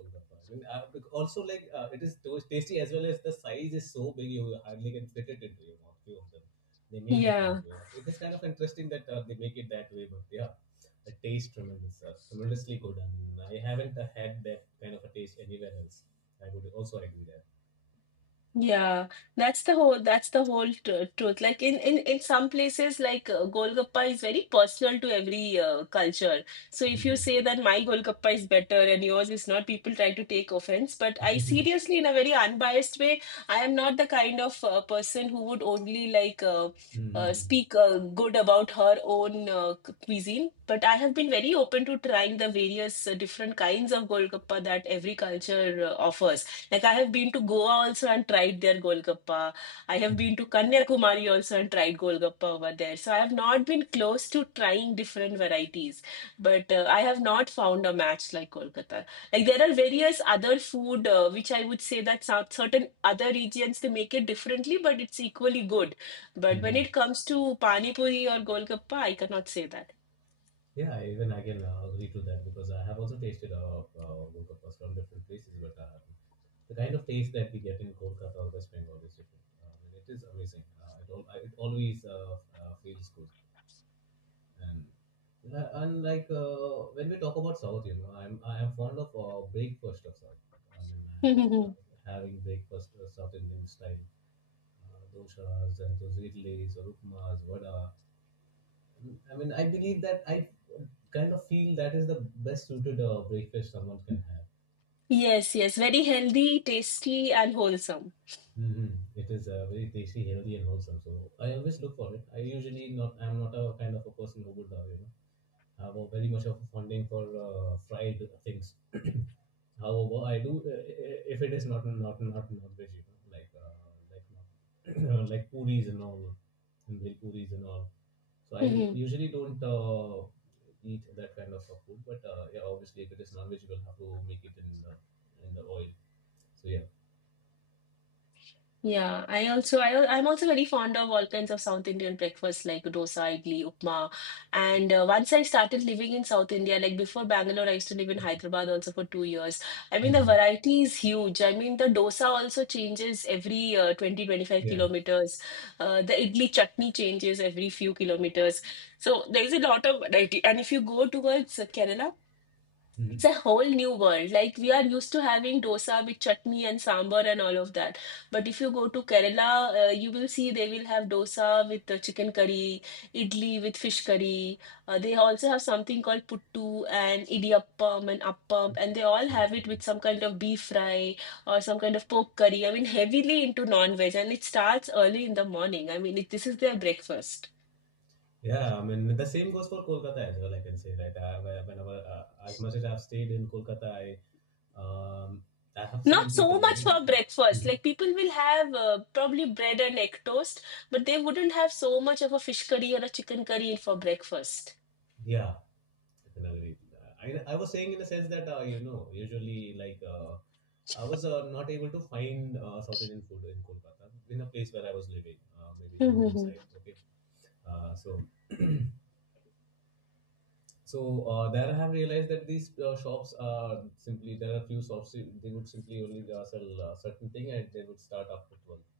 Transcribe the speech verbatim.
Golgappas. And, uh, bec- also, like uh, it is to- tasty as well as the size is so big you hardly can fit it into your mouth. Few of them, they make it that Yeah. way. It is kind of interesting that uh, they make it that way, but yeah, the taste tremendous, uh, tremendously good. I mean, I haven't uh, had that kind of a taste anywhere else. I would also agree there. Yeah, that's the whole that's the whole tr truth. Like in in in some places, like uh, Golgappa is very personal to every uh, culture. So if you say that my Golgappa is better and yours is not, people try to take offense. But I seriously, in a very unbiased way, I am not the kind of uh, person who would only like uh, uh, Mhm. speak uh, good about her own uh, cu- cuisine. But I have been very open to trying the various uh, different kinds of Golgappa that every culture uh, offers. Like I have been to Goa also and tried their Golgappa. I have been to Kanyakumari also and tried Golgappa over there. So I have not been close to trying different varieties, but uh, I have not found a match like Kolkata. Like there are various other food uh, which I would say that cer- certain other regions they make it differently, but it's equally good. But when Mhm. it comes to Pani Puri or Golgappa, I cannot say that. Yeah, even I can uh, agree to that because I have also tasted uh, uh, Golgappas from different places, but uh, the kind of taste that we get in Kolkata or West Bengal is different. Uh, and it is amazing. Uh, it, al- it always uh, uh, feels good. And yeah, and like uh, when we talk about South, you know, I'm I am fond of uh, breakfast of South. I mean, uh, having breakfast uh, South Indian style, uh, doshas and those idlis or upmas, vada. I mean, I believe that I kind of feel that is the best suited uh, breakfast someone can have. Yes, yes, very healthy, tasty, and wholesome. Hmm. It is uh, very tasty, healthy, and wholesome. So I always look for it. I usually not. I'm not a kind of a person who would, uh, you know, have a very much of a funding for uh, fried things. However, I do uh, if it is not not not not veg, you know, like uh, like not, like puris and all, and bhel puris and all. So I usually don't uh, eat that kind of uh, food, but uh, yeah, obviously if it is non-veg, we'll have to make it in the in the oil. So yeah. Yeah, I also I al- I'm also very fond of all kinds of South Indian breakfasts like dosa, idli, upma. And uh, once I started living in South India, like before Bangalore, I used to live in Hyderabad also for two years. I mean, the Mhm. variety is huge. I mean, the dosa also changes every uh, twenty, twenty-five Yeah. kilometers. Uh, the idli chutney changes every few kilometers. So there's a lot of variety. And if you go towards uh, Kerala, it's Mhm. a whole new world. Like we are used to having dosa with chutney and sambar and all of that. But if you go to Kerala, uh, you will see they will have dosa with uh, chicken curry, idli with fish curry. Uh, they also have something called puttu and idiyappam and appam, and they all have it with some kind of beef fry or some kind of pork curry. I mean, heavily into non-veg, and it starts early in the morning. I mean, it, this is their breakfast. Yeah, I mean the same goes for Kolkata as well. I can say right. Uh, whe- whenever uh, as much as I've stayed in Kolkata, I um, I have Not seen so people, you much know. for breakfast. Mhm. Like people will have uh, probably bread and egg toast, but they wouldn't have so much of a fish curry or a chicken curry for breakfast. Yeah, I can agree. I, I was saying in the sense that uh, you know usually like uh, I was uh, not able to find uh, South Indian food in Kolkata in a place where I was living, uh, maybe northern side. Okay, uh, so so uh, there I have realized that these uh, shops are simply there are few shops they would simply only uh, sell a certain thing and they would start after twelve.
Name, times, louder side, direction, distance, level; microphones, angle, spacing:
voice 1, 0.0-5.8 6.1-6.4 6.9-10.6 11.1-16.0 16.4-17.4 26.9-27.3 31.2-31.7 36.9-37.5 50.1-50.3 66.5-66.8 70.8-76.0 76.7-79.1 79.8-83.3 84.6-84.9 85.4-90.3 90.8-91.3 92.1-94.1 95.1-97.9 99.0-104.4 108.6-115.1 115.8-119.3 119.8-124.2 124.8-126.3 126.9-127.9 128.5-130.3 130.8-135.0 135.4-135.9 136.6-136.9 148.1-148.3 150.0-150.3 154.6-154.9 163.0-163.3 179.3-179.4 188.4-194.2 194.8-195.4 195.8-197.0 197.5-197.7 205.2-205.6 206.4-210.4 210.9-216.2 216.5-216.6 216.9-217.0 217.7-218.9 220.9-228.8, right 4 dB, 60° right, 5.9 m, -36 dB
voice 2, 7.1-7.6 18.5-36.7 37.1-69.8 91.2-91.8 105.1-108.4 128.6-129.0 138.8-162.1 163.2-187.4 192.5-192.6 196.1-204.6 210.9-211.0 212.9-213.1 216.0-216.5, left 7 dB, 75° left, 3.9 m, -26 dB
omnidirectional pair, 3.4 m